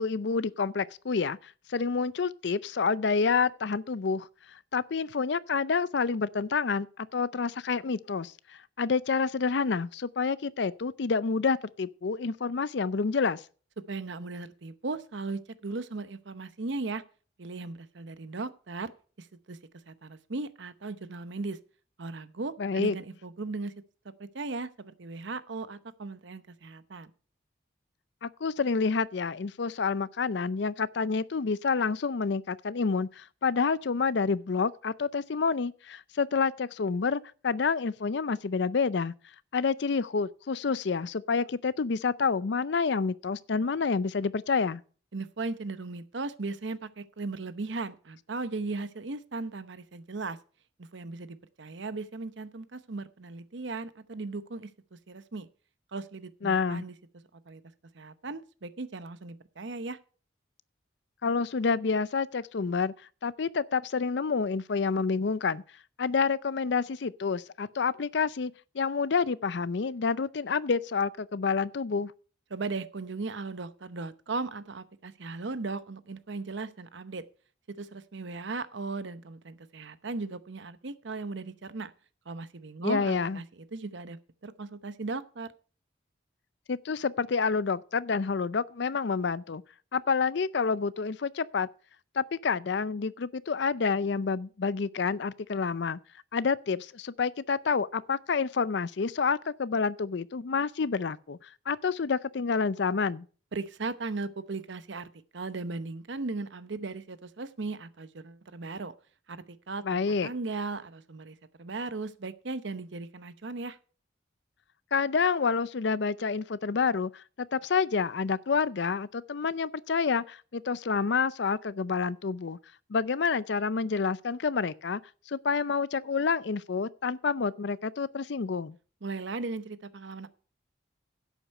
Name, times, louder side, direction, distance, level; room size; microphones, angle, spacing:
voice 1, 0.0-4.3 4.7-8.3 8.8-13.4 22.6-23.0 28.2-39.1 39.5-44.8 56.4-56.8 61.2-62.9 63.2-65.6 66.0-72.1 82.8-83.4 86.7-89.6 89.9-91.7 92.2-96.0 96.3-101.4 101.7-103.3 109.8-110.3 114.9-122.6 122.9-125.0 125.3-128.8, left 5 dB, 65° left, 0.5 m, -28 dB
voice 2, 13.9-17.0 17.4-18.9 19.2-19.6 19.9-21.6 22.0-23.7 24.0-27.1 45.1-50.4 50.8-55.5 55.9-56.9 57.5-57.6 57.9-60.0 72.5-77.2 77.7-81.9 82.3-85.5 103.5-105.1 105.3-108.9 109.3-113.8 129.0-130.3, right 3 dB, 70° right, 0.8 m, -37 dB
11.0 x 8.1 x 5.4 m
head